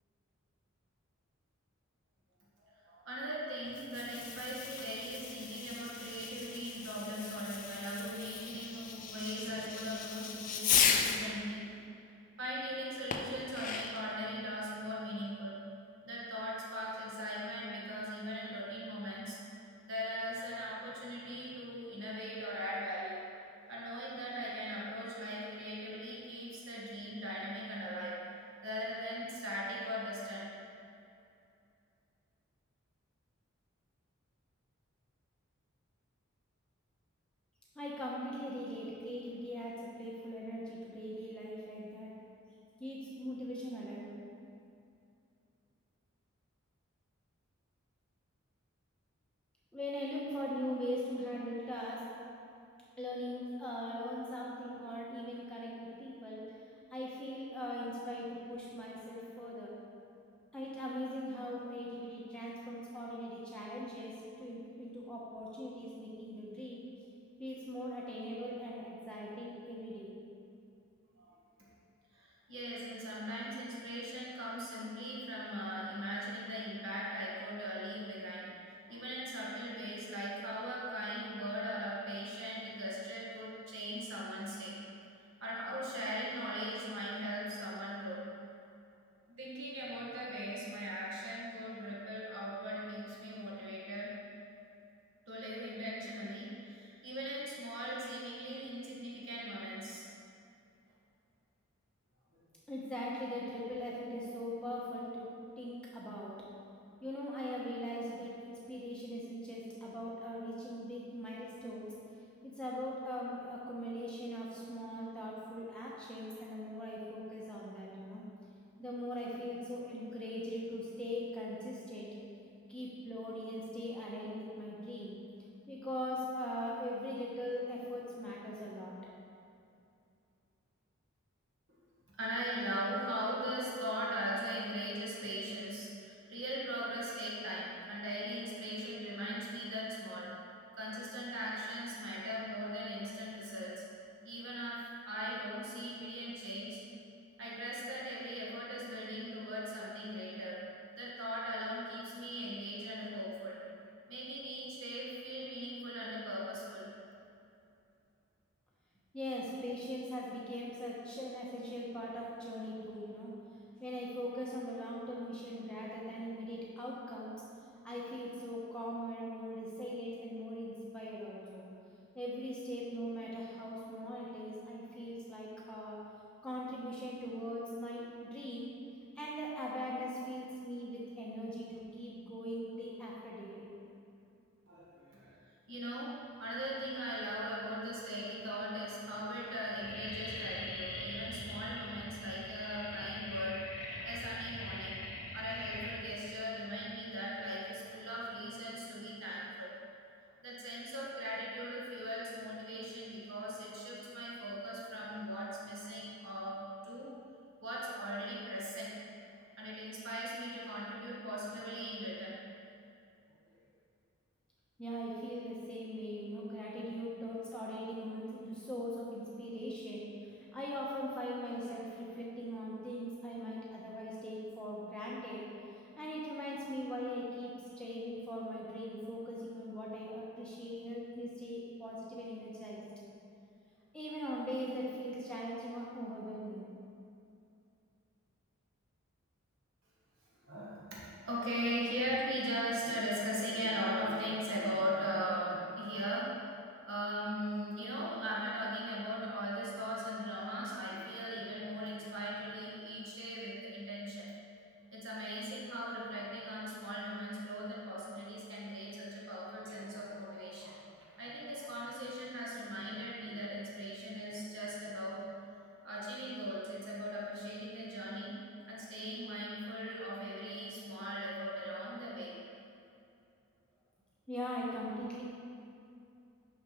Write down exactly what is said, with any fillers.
Another thing that inspires me daily is thinking about creativity in problem solving. I love the way new ways are able to approach situations differently, find unique solutions, or make ordinary tasks more meaningful. The thought sparks excitement because even in routine moments, there is an opportunity to innovate or add value. And knowing that I can approach life creatively keeps the dream dynamic and alive rather than static or distant. I completely relate. Creativity adds a playful energy to daily life, and that keeps motivation alive. When I look for new ways to handle tasks, learning, uh, learn something, or even connect with people, I feel uh, inspired to push myself further. It's amazing how creativity transforms ordinary challenges to, into opportunities, making the dream feels more attainable and exciting every day. Yes, and sometimes inspiration comes simply from uh, imagining the impact I could uh, leave behind, even in subtle ways, like how a kind word or a patient gesture could change someone's day, or how sharing knowledge might help someone grow. Thinking about the ways my action could ripple outward keeps me motivated to live intentionally, even in small, seemingly insignificant moments. Exactly, the triple effect is so powerful to think about. You know, I have realized that inspiration isn't just about uh, reaching big milestones. It's about um, accumulation of small, thoughtful actions, and the more I focus on that, you know, the more I feel so encouraged to stay consistent, keep learning, and stay aligned with my dream. Because uh, every little efforts matters a lot. And I love how this thought also encourages patience. Real progress takes time, and daily inspiration reminds me that small, consistent actions matter more than instant results. Even if I don't see immediate change, I trust that every effort is building towards something greater. The thought alone keeps me engaged and hopeful, making each day feel meaningful and purposeful. Yes, patience has become such an essential part of journey too, you know. When I focus on the long-term vision rather than immediate outcomes, I feel so calmer, more resilient and more inspired also. Every step, no matter how small it is, I feels like a contribution towards my dream, and the awareness fills me with energy to keep going day after day. You know, another thing I love about this daily thought is how it uh, encourages gratitude. Even small moments like a kind word, a sunny morning, or a helpful gesture remind me that life is full of reasons to be thankful. That sense of gratitude fuels motivation because it shifts my focus from what's missing or to what's already present, and it inspires me to contribute positively in return. Yeah, I feel the same way. You know, gratitude turns ordinary moments into source of inspiration. I often find myself reflecting on things I might otherwise take for granted, and it reminds me why I keep striving for my dream. Focusing on what I appreciate helps me stay positive and energized, even on days that feel challenging or overwhelming. Okay, here we just uh, discussing a lot of things about um, here. Um, you know, after talking about all these thoughts and dramas, I feel even more inspired to live each day with intention. It's amazing how reflecting on small moments, growth, and possibilities can create such a powerful sense of motivation. I think this conversation has reminded me that inspiration is just about achieving goals, it's about appreciating the journey and staying mindful of every small effort along the way. Yeah, I completely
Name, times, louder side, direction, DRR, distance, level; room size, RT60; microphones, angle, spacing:
voice 1, 2.6-11.7 12.4-15.6 16.0-19.4 19.8-23.2 23.7-28.2 28.6-30.5 71.2-71.5 72.1-84.8 85.4-88.3 89.4-94.1 95.3-100.1 102.3-102.4 131.7-131.8 132.2-140.4 140.7-143.8 144.2-146.8 147.4-150.6 150.9-153.6 154.1-156.9 184.7-193.8 194.0-195.0 195.3-199.7 200.4-207.1 207.6-209.0 209.6-212.4 240.4-246.3 246.7-254.3 254.9-265.2 265.8-268.3 268.7-272.3, equal, 70° right, -6 dB, 1.4 m, -40 dB
Fireworks, 3.7-11.3 13.1-14.1, left 7 dB, 40° left, 0.4 m, -36 dB
voice 2, 37.7-42.1 42.8-44.1 49.7-52.1 53.0-56.4 56.9-59.7 60.5-66.8 67.4-70.1 102.7-106.4 107.0-111.9 112.4-118.2 118.8-122.2 122.7-125.2 125.7-128.9 159.1-163.3 163.8-167.3 167.8-171.7 172.1-176.0 176.4-178.7 179.1-183.7 214.8-225.5 226.0-232.8 233.9-236.6 274.3-275.2, equal, 5° left, -6 dB, 0.8 m, -41 dB
sound 1, 187.2-187.8 188.4-188.5 188.8-189.2 189.4-198.4, left 1 dB, 85° left, 1.0 m, -44 dB
6.4 x 5.9 x 3.0 m, 2.5 s
head